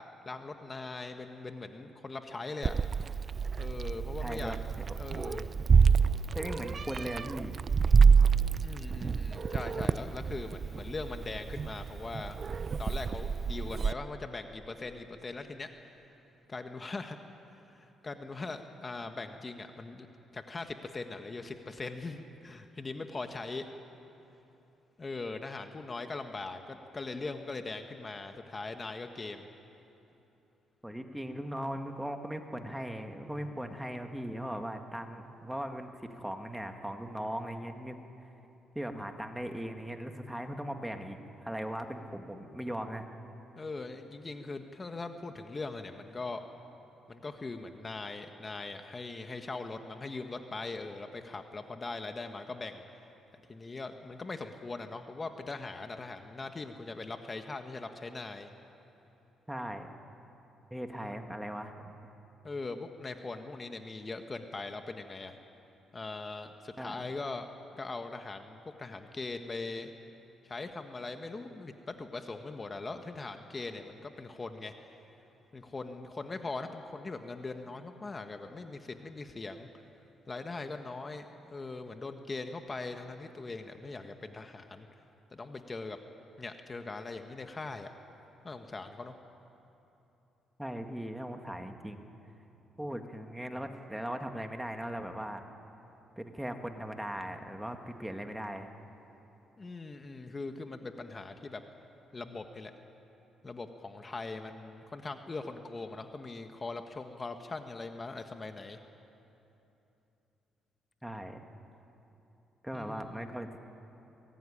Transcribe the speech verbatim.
รับรถนายเป็นเป็นเหมือนคนรับใช้เลยอ่ะเออเพราะว่าไม่อยากเออใช่ไม่เหมือนคนเลยพี่ใช่ใช่แล้วแล้วคือเหมือนเหมือนเรื่องมันแดงขึ้นมาเพราะว่าตอนแรกเขาดีลกันไว้ว่าจะแบ่งกี่เปอร์เซ็นต์กี่เปอร์เซ็นต์แล้วทีเนี้ยกลายเป็นว่ากลายเป็นว่าอ่าแบ่งจริงอ่ะมันจากห้าสิบเปอร์เซ็นต์อ่ะเหลืออยู่สิบเปอร์เซ็นต์ทีนี้ไม่พอใช้เออทหารผู้น้อยก็ลำบากก็ก็เลยเรื่องก็เลยแดงขึ้นมาสุดท้ายนายก็เกมส่วนที่จริงลูกน้องมันก็ก็ไม่ควรให้ก็ไม่ควรให้นะพี่เพราะว่าตังเพราะว่ามันสิทธิ์ของเนี่ยของลูกน้องอะไรเงี้ยที่แบบหาตังได้เองอะไรเงี้ยแล้วสุดท้ายก็ต้องมาแบ่งอีกอะไรวะเป็นผมผมไม่ยอมนะเออจริงๆคือถ้าถ้าพูดถึงเรื่องเนี่ยมันก็มันก็คือเหมือนนายนายอ่ะให้ให้เช่ารถมันให้ยืมรถไปเออแล้วไปขับแล้วพอได้รายได้มาก็แบ่งทีนี้มันก็ไม่สมควรอ่ะเนาะเพราะว่าเป็นทหารทหารหน้าที่มันควรจะเป็นรับใช้ชาติไม่ใช่รับใช้นายใช่ประเทศไทยอะไรวะเออพวกนายพลพวกนี้เนี่ยมีเยอะเกินไปแล้วเป็นยังไงอ่ะอ่าสุดท้ายก็ก็เอาทหารพวกทหารเกณฑ์ไปใช้ทำอะไรไม่รู้ผิดวัตถุประสงค์ไม่หมดอ่ะแล้วทหารเกณฑ์เนี่ยมันก็เป็นคนไงเป็นคนคนไม่พอนะเป็นคนที่แบบเงินเดือนน้อยมากๆแบบไม่มีสิทธิ์ไม่มีเสียงรายได้ก็น้อยเออเหมือนโดนเกณฑ์เข้าไปทั้งที่ตัวเองเนี่ยไม่อยากจะเป็นทหารแต่ต้องไปเจอกับเนี่ยเจอกับอะไรอย่างนี้ในค่ายอ่ะน่าสงสารเขาเนาะใช่พี่น่าสงสารจริงๆพูดถึงงี้แล้วก็แต่เราก็ทำอะไรไม่ได้เนาะเราแบบว่าเป็นแค่คนธรรมดาหรือว่าเปลี่ยนอะไรไม่ได้อืมอืมคือคือมันเป็นปัญหาที่แบบระบบนี่แหละระบบของไทยมันค่อนข้างเอื้อคนโกงเนาะก็มีคอร์รัปชันคอร์รัปชันอะไรมาอะไรสมัยไหนใช่ก็แบบว่ามันก็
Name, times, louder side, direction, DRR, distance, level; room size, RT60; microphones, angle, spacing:
voice 1, 0.2-2.8 3.6-4.6 5.0-5.5 8.6-12.4 12.8-15.7 16.5-17.2 17.7-20.1 20.3-23.7 25.0-29.5 43.6-46.4 47.1-52.8 53.5-58.5 61.0-61.1 62.4-65.4 65.9-67.5 67.8-69.9 70.4-74.9 75.5-79.7 80.3-84.9 85.3-86.0 86.4-87.9 88.4-89.2 99.6-101.6 102.1-102.7 103.4-108.8 112.7-113.3, left 3 dB, 30° left, 6 dB, 1.4 m, -41 dB
Meow, 2.6-13.9, right 6 dB, 40° right, 0.7 m, -27 dB
voice 2, 4.2-4.6 4.9-5.0 6.3-7.6 30.8-38.0 38.8-43.1 59.5-59.9 60.7-61.9 66.8-66.9 90.6-92.1 92.8-95.4 96.2-98.7 111.0-111.4 112.6-113.5, equal, 5° right, 5 dB, 2.0 m, -39 dB
24.0 x 20.0 x 10.0 m, 3.0 s
cardioid pair, 90°, 0 cm